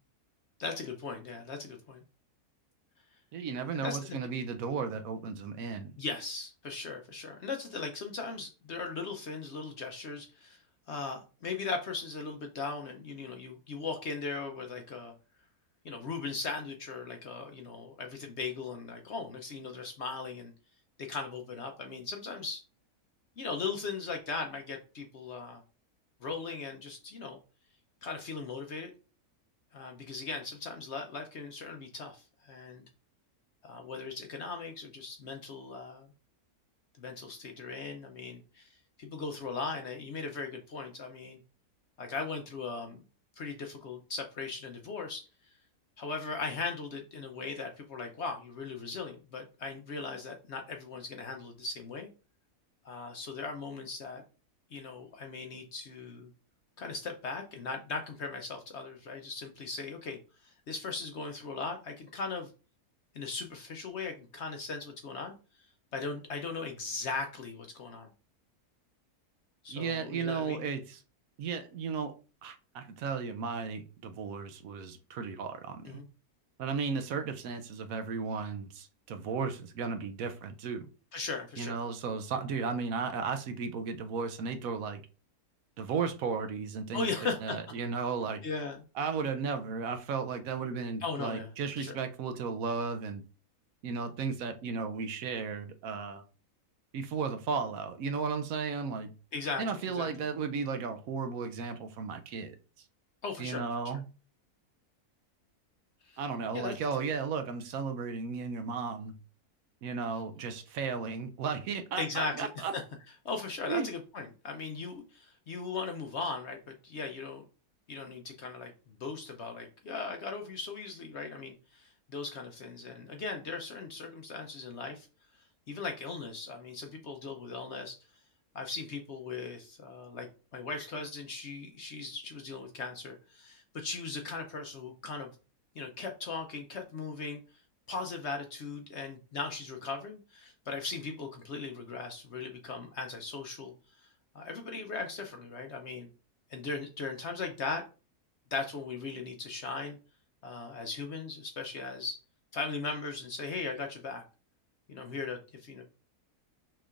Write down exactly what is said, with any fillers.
That's a good point. Yeah, that's a good point. Yeah, you never know That's the what's thing. gonna be the door that opens them in. Yes, for sure, for sure. And that's the thing. Like sometimes there are little things, little gestures. Uh, maybe that person's a little bit down, and you you know you you walk in there with like a you know Reuben sandwich or like a you know everything bagel, and like oh next thing you know they're smiling and they kind of open up. I mean sometimes you know little things like that might get people uh, rolling and just you know kind of feeling motivated. Uh, because again, sometimes li- life can certainly be tough, and uh, whether it's economics or just mental, uh, the mental state they're in. I mean, people go through a lot, and uh, you made a very good point. I mean, like I went through a um, pretty difficult separation and divorce. However, I handled it in a way that people were like, "Wow, you're really resilient." But I realized that not everyone's going to handle it the same way. Uh, so there are moments that you know I may need to kind of step back and not not compare myself to others. Right? Just simply say, "Okay, this person's going through a lot. I can kind of in a superficial way, I can kind of sense what's going on, but I don't I don't know exactly what's going on. Yeah, So you you know what I know, mean? it's yeah, you know, I can tell you my divorce was pretty hard on me. Hmm. But I mean, the circumstances of everyone's divorce is gonna be different too. For sure, for You sure. know, so, so dude, I mean, I I see people get divorced and they throw like divorce parties and Oh things like that. yeah, You know, like yeah. I would have never. I felt like that would have been Oh no, like yeah, for sure. disrespectful to the love and you know things that you know we shared uh before the fallout. You know what I'm saying? Like, and I Exactly, feel like exactly. that would be like a horrible example for my kids. Oh, for You sure, for sure. know, I don't know, Yeah, like, that's the oh thing. yeah, look, I'm celebrating me and your mom, you know, just failing. Like, Exactly. Oh, for sure. That's a good point. I mean, you you want to move on, right? But yeah, you don't you don't need to kind of like boast about like, yeah, I got over you so easily, right? I mean, those kind of things. And again, there are certain circumstances in life, even like illness. I mean, some people deal with illness. I've seen people with uh, like my wife's cousin. She she's she was dealing with cancer, but she was the kind of person who kind of you know kept talking, kept moving, positive attitude, and now she's recovering. But I've seen people completely regress, really become antisocial. Uh, everybody reacts differently, right? I mean, and during during times like that, that's when we really need to shine uh, as humans, especially as family members, and say, "Hey, I got your back. You know, I'm here to if you know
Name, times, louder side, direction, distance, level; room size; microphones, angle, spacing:
voice 1, 0.6-2.0 3.7-4.2 6.0-15.1 15.8-20.5 21.0-22.6 23.4-25.6 26.2-27.4 28.0-28.9 29.7-32.8 33.6-36.1 37.0-41.4 42.0-43.0 43.4-45.3 46.0-52.1 52.8-54.2 54.7-56.3 56.8-62.5 63.1-65.3 65.9-68.1 69.6-70.6 75.9-76.1 81.1-81.8 86.9-87.6 88.4-88.8 91.0-91.5 91.8-92.0 99.3-100.1 103.2-103.7 106.0-106.2 106.5-106.7 112.0-112.8 113.2-117.4 117.9-125.1 125.7-128.0 128.5-130.3 130.5-135.3 135.8-137.4 137.9-143.7 144.0-144.1 144.3-146.1 146.5-147.8 148.5-150.0 150.4-152.2 152.5-154.2 154.9-155.8, left 4 dB, 60° left, 0.8 m, -38 dB
voice 2, 3.3-5.9 69.7-71.0 71.4-72.1 72.4-76.0 76.6-80.9 81.6-85.0 85.8-87.1 87.4-88.4 88.9-93.2 93.8-96.2 96.9-99.1 99.6-102.8 103.4-104.0 106.2-109.2 109.8-112.7 113.7-113.9, right 5 dB, 70° right, 1.0 m, -35 dB
5.9 x 3.3 x 2.4 m
omnidirectional pair, 1.6 m